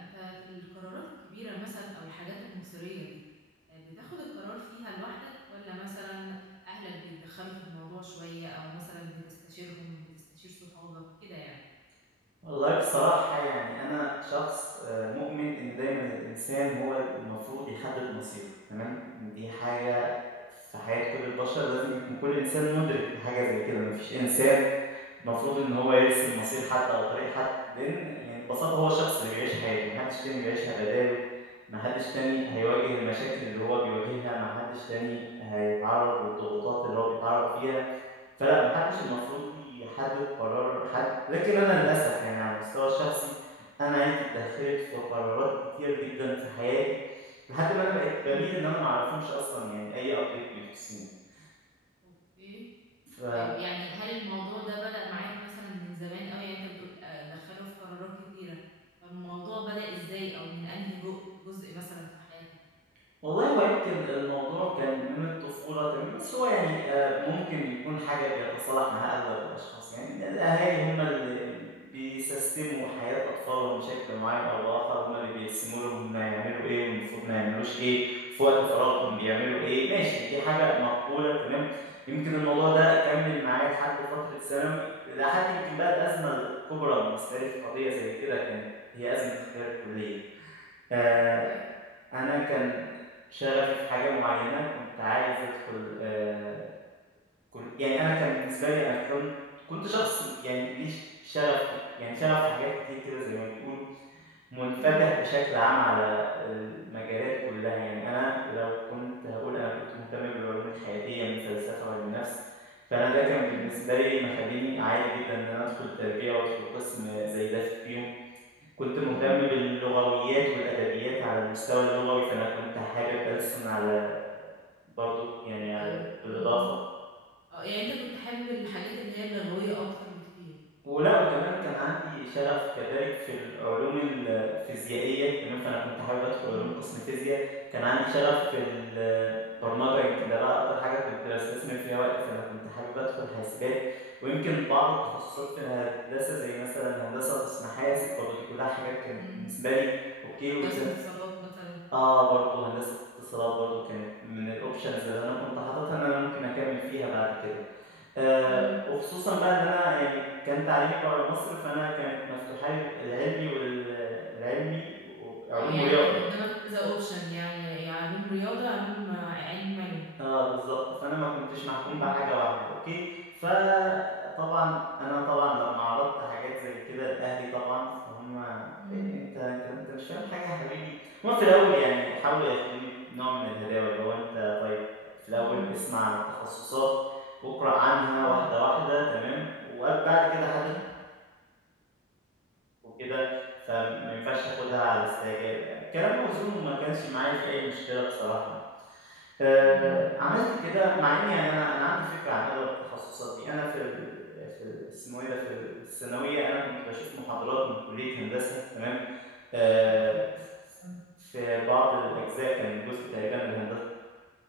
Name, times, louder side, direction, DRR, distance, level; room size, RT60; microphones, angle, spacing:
voice 1, 0.0-3.2 3.7-6.3 6.6-10.1 10.4-11.6 38.9-39.0 48.2-48.4 52.4-52.6 53.3-58.6 59.0-62.4 79.0-79.2 91.4-91.6 104.8-105.0 113.5-113.6 119.0-119.3 125.6-126.7 127.5-130.5 136.5-136.7 138.4-138.5 149.1-149.4 150.3-151.8 158.4-158.7 165.5-170.0 171.8-172.1 178.8-179.1 185.3-185.7 188.2-188.4 190.7-190.8 199.6-200.0 209.8-210.2 210.8-211.0, right 1 dB, 90° right, -8 dB, 1.3 m, -38 dB
voice 2, 12.4-14.4 14.8-20.1 20.7-24.6 24.9-31.2 31.7-37.8 38.4-43.3 43.8-45.5 45.8-46.8 47.5-51.0 53.2-53.5 63.2-81.6 82.1-88.6 88.9-90.6 90.9-91.5 92.1-92.9 93.3-96.7 97.5-99.3 99.7-101.6 102.0-103.8 104.5-112.2 112.9-118.1 118.8-124.3 125.0-126.6 130.8-149.9 150.4-150.9 151.9-152.8 153.3-157.6 157.9-166.2 170.2-173.0 173.4-184.8 185.3-186.9 187.4-190.7 193.0-193.2 193.7-198.5 199.1-205.7 206.0-209.0 209.5-210.2 211.3-213.8, right 1 dB, 45° right, -7 dB, 0.8 m, -29 dB
3.3 x 2.8 x 4.3 m, 1.3 s
head